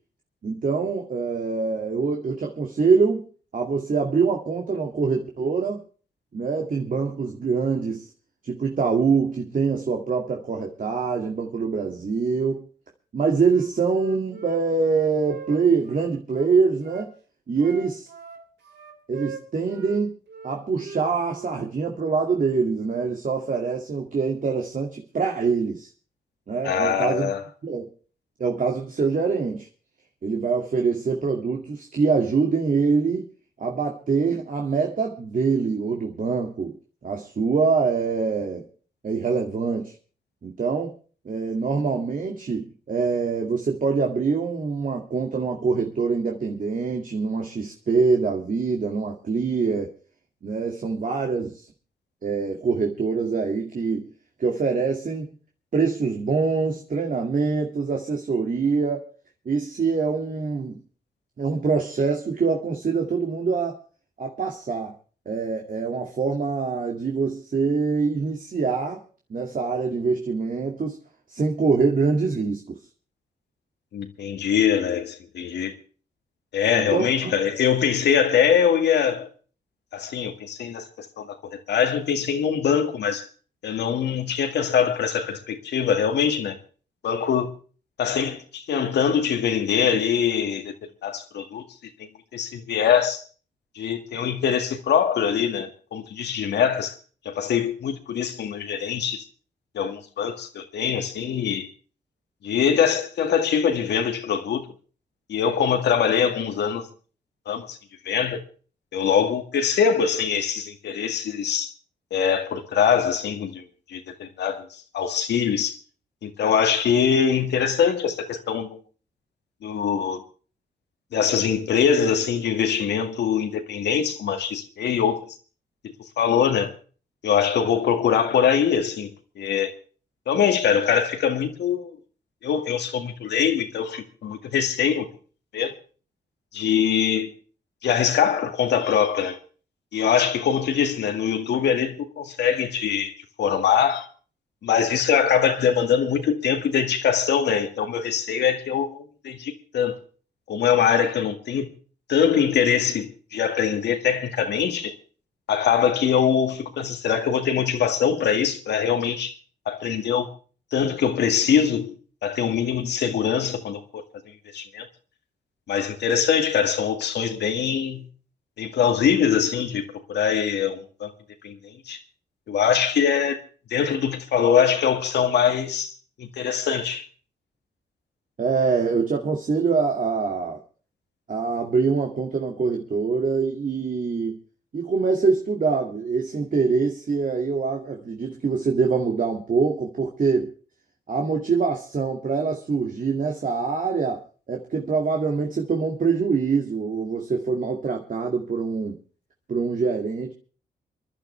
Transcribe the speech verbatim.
Então, é, eu, eu te aconselho a você abrir uma conta numa corretora, né? Tem bancos grandes, tipo Itaú, que tem a sua própria corretagem, Banco do Brasil, mas eles são é, play, grandes players, né? E eles, eles tendem a puxar a sardinha para o lado deles, né? Eles só oferecem o que é interessante para eles, né? É o caso, é o caso do seu gerente. Ele vai oferecer produtos que ajudem ele a bater a meta dele ou do banco. A sua é, é irrelevante. Então, é, normalmente, é, você pode abrir uma conta numa corretora independente, numa X P da vida, numa Clear, né? São várias é, corretoras aí que, que oferecem preços bons, treinamentos, assessoria. Esse é um, é um processo que eu aconselho a todo mundo a, a passar. É, é uma forma de você iniciar nessa área de investimentos sem correr grandes riscos. Entendi, Alex, entendi. É, realmente, cara, eu pensei até, eu ia, assim, eu pensei nessa questão da corretagem, eu pensei num banco, mas eu não tinha pensado por essa perspectiva, realmente, né? O banco está sempre tentando te vender ali determinados produtos e tem muito esse viés de ter um interesse próprio ali, né? Como tu disse, de metas. Já passei muito por isso com meus gerentes de alguns bancos que eu tenho, assim, e de dessa tentativa de venda de produto. E eu, como eu trabalhei alguns anos no campo assim, de venda, eu logo percebo, assim, esses interesses é, por trás, assim, de, de determinados auxílios. Então, acho que é interessante essa questão do dessas empresas assim de investimento independentes, como a X P e outras que tu falou, né? Eu acho que eu vou procurar por aí, assim, porque realmente, cara, o cara fica muito... Eu, eu sou muito leigo, então eu fico com muito receio de, de arriscar por conta própria, né? E eu acho que, como tu disse, né, no YouTube ali tu consegue te, te formar, mas isso acaba te demandando muito tempo e dedicação, né? Então, meu receio é que eu não dedique tanto. Como é uma área que eu não tenho tanto interesse de aprender tecnicamente, acaba que eu fico pensando, será que eu vou ter motivação para isso, para realmente aprender o tanto que eu preciso para ter um mínimo de segurança quando eu for fazer um investimento? Mas interessante, cara, são opções bem, bem plausíveis, assim, de procurar um banco independente. Eu acho que é, dentro do que tu falou, eu acho que é a opção mais interessante. É, eu te aconselho a, a, a abrir uma conta na corretora e, e comece a estudar. Esse interesse aí eu acredito que você deva mudar um pouco, porque a motivação para ela surgir nessa área é porque provavelmente você tomou um prejuízo ou você foi maltratado por um, por um gerente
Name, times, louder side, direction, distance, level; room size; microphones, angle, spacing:
voice 1, 0.4-3.2 3.5-5.8 6.3-8.1 8.4-12.6 13.1-17.1 17.5-18.1 19.1-20.1 20.4-25.9 26.5-27.3 27.6-27.9 28.4-29.7 30.2-33.3 33.6-36.8 37.0-38.6 39.0-39.9 40.4-40.9 41.3-49.9 50.4-51.7 52.2-54.1 54.4-55.3 55.7-59.1 59.5-60.8 61.4-63.8 64.2-64.9 65.3-69.0 69.3-71.0 71.3-72.8 76.8-77.3 178.4-180.6 181.3-184.4 184.7-190.5 191.1-194.2 194.5-199.0 199.5-200.3, right 5 dB, 50° right, 2.3 m, -24 dB
Wind instrument woodwind instrument, 13.4-17.1 17.6-20.0 20.3-21.6, right 6 dB, 85° right, 3.0 m, -42 dB
voice 2, 26.6-27.4 73.9-75.8 76.5-79.3 79.9-83.3 83.6-86.6 87.0-87.5 88.0-90.7 91.0-91.6 92.3-93.2 93.8-97.0 97.3-99.2 99.7-101.7 102.4-104.7 105.3-106.9 107.5-107.8 108.1-108.4 108.9-111.7 112.1-113.6 113.9-114.7 114.9-115.8 116.2-118.8 119.6-120.2 121.1-125.4 126.2-126.7 127.2-129.1 129.4-129.7 130.3-131.9 132.4-135.1 135.5-135.7 136.5-137.3 137.8-139.4 139.9-143.1 143.4-144.1 144.6-150.0 150.5-151.7 152.1-154.9 155.5-159.4 159.7-160.3 160.7-161.9 162.2-164.0 164.5-164.9 165.7-168.1 168.6-171.1 171.4-172.0 172.5-173.4 173.7-175.9 176.2-177.1, left 8 dB, 90° left, 2.0 m, -23 dB
27.5 x 11.5 x 3.4 m
cardioid pair, 80°, 17 cm